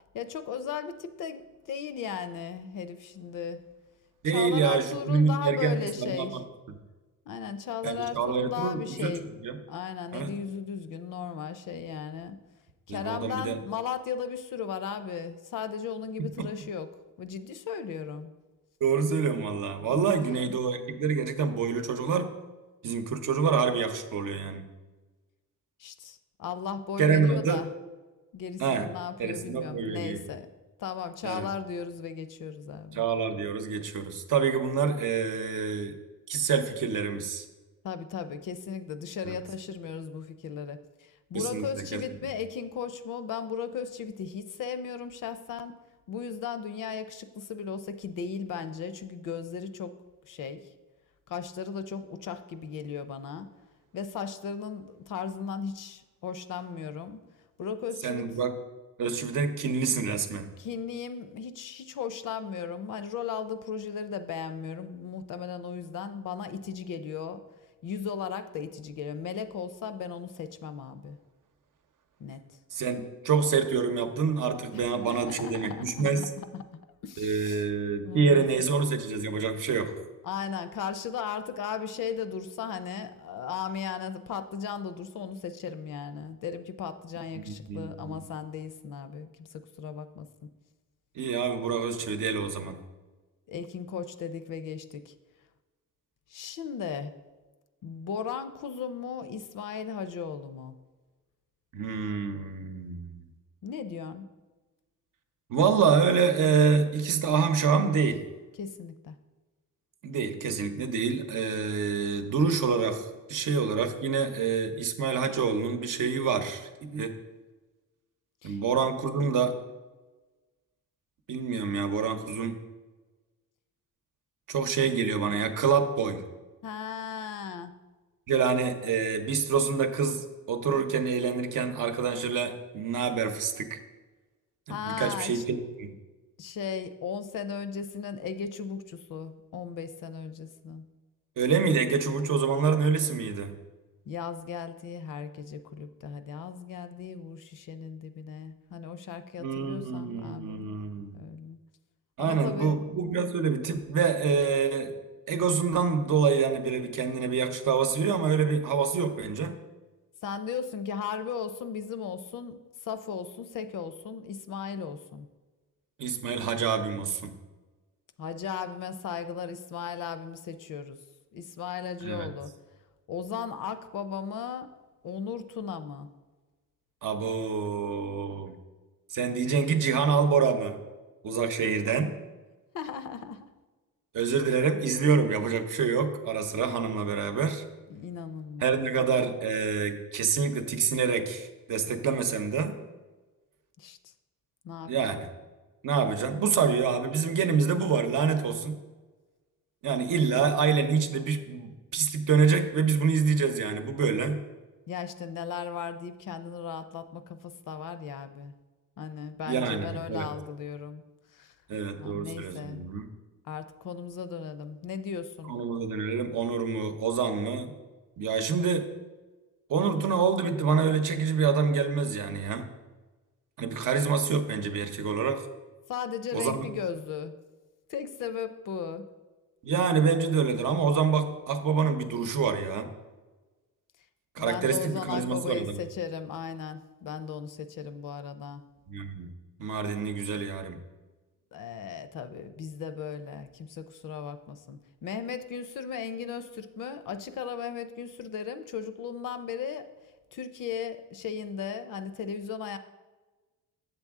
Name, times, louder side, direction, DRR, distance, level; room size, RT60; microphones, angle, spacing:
voice 1, 0.1-3.6 4.2-6.4 7.3-9.3 9.7-12.4 12.9-16.9 17.2-18.3 19.9-20.6 25.8-27.7 28.3-30.5 30.8-33.0 37.8-45.8 46.1-49.9 50.3-50.6 51.3-53.5 53.9-57.2 57.6-58.3 60.6-67.4 67.8-71.2 72.2-72.4 74.7-77.6 78.0-78.7 80.2-90.3 93.5-95.1 96.3-97.1 97.8-100.7 103.6-104.3 108.6-109.1 118.4-118.6 126.6-127.7 134.7-135.4 136.4-140.8 144.1-150.8 151.1-151.6 152.2-152.8 160.2-165.3 168.2-171.0 171.3-172.5 173.1-174.7 175.0-176.1 182.7-183.5 187.9-188.8 193.8-194.1 194.6-195.2 204.9-208.5 209.0-211.0 211.3-211.5 212.0-212.8 213.5-215.5 225.9-227.3 227.9-229.1 234.4-238.6 241.5-249.9 250.3-252.8, left 7 dB, 70° left, 12 dB, 0.6 m, -36 dB
voice 2, 4.2-6.4 7.8-9.1 9.4-9.6 10.1-10.3 12.9-13.6 16.2-16.5 18.8-22.3 22.8-24.7 27.0-27.6 28.6-28.9 29.2-30.2 31.2-31.5 32.9-35.9 36.3-37.4 39.2-39.4 41.3-42.0 58.0-58.5 59.0-60.5 72.7-76.2 77.2-79.9 87.4-88.2 91.1-92.8 101.7-103.2 105.5-108.2 110.0-117.2 118.4-119.5 121.3-122.6 124.5-126.2 128.3-133.8 134.7-136.0 141.4-143.5 149.4-151.2 152.2-154.9 155.3-159.6 166.0-167.3 172.0-172.3 177.0-178.6 179.1-180.8 181.2-182.2 184.1-187.6 188.6-192.8 194.9-195.3 195.8-198.8 199.8-204.4 209.5-210.3 211.7-213.1 215.5-217.7 218.2-218.9 219.7-222.7 223.6-225.4 226.3-226.7 229.6-232.9 234.3-235.8 238.9-239.3 239.6-240.8, right 6 dB, 70° right, 8 dB, 0.8 m, -27 dB
7.8 x 6.8 x 3.6 m, 1.2 s
wide cardioid pair, 135°, 33 cm